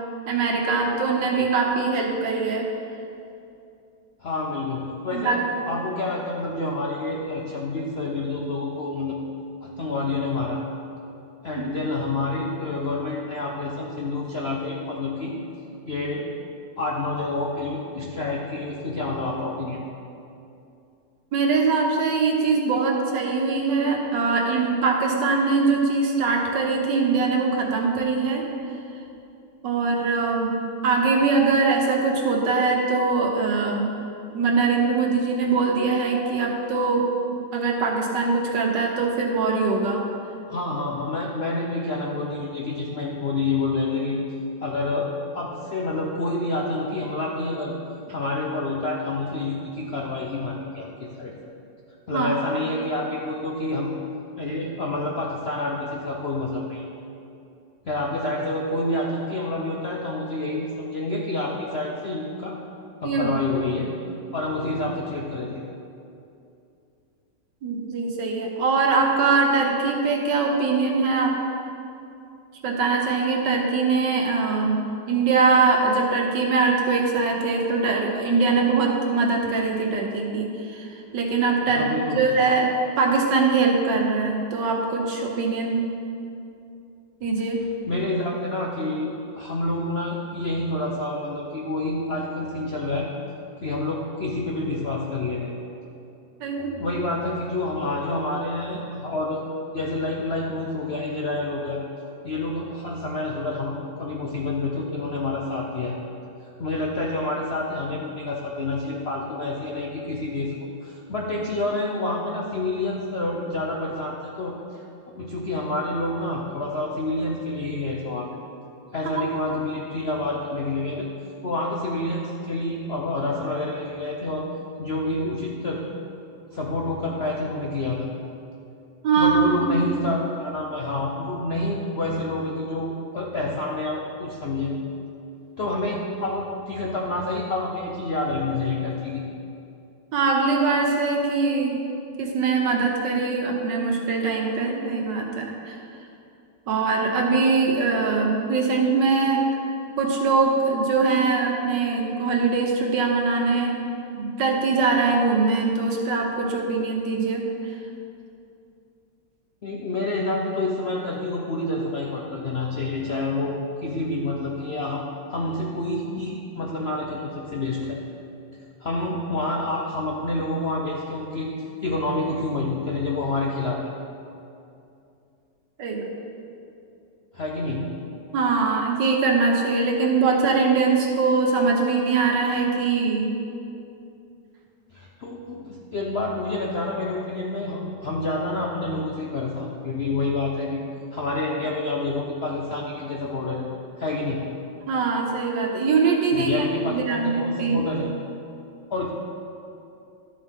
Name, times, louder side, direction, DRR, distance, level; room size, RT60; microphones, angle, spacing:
voice 1, 0.3-2.7 5.1-5.4 11.6-11.7 21.3-28.5 29.6-30.5 30.8-33.9 34.3-37.1 37.5-40.1 52.1-52.4 63.0-63.4 67.6-71.4 72.6-74.8 75.1-80.9 81.1-81.8 82.2-82.7 83.0-85.8 87.2-87.6 96.4-96.7 119.2-119.3 129.0-129.9 140.1-141.8 142.2-145.8 146.7-149.5 150.0-153.8 154.2-157.5 175.8-176.1 178.3-183.3 194.9-197.8, right 4 dB, 70° right, 1 dB, 1.7 m, -22 dB
voice 2, 4.2-5.4 5.7-9.2 9.6-10.6 11.4-15.3 15.9-16.3 16.8-19.8 40.5-44.2 44.6-47.8 48.1-51.3 52.1-53.9 54.4-56.8 57.8-62.6 63.0-63.9 64.3-65.6 81.7-82.3 87.9-93.1 93.6-95.5 96.6-99.4 99.7-101.8 102.2-106.0 106.6-110.5 110.8-114.8 115.1-118.4 118.9-121.1 121.4-124.4 124.8-125.8 126.5-128.1 129.1-134.7 135.6-139.2 159.6-168.0 168.8-171.5 171.8-173.8 177.3-177.9 184.9-193.7 194.0-194.4 196.3-198.1 198.9-199.1, left 2 dB, 60° left, -2 dB, 0.6 m, -28 dB
12.5 x 7.4 x 3.7 m, 2.6 s
omnidirectional pair, 2.0 m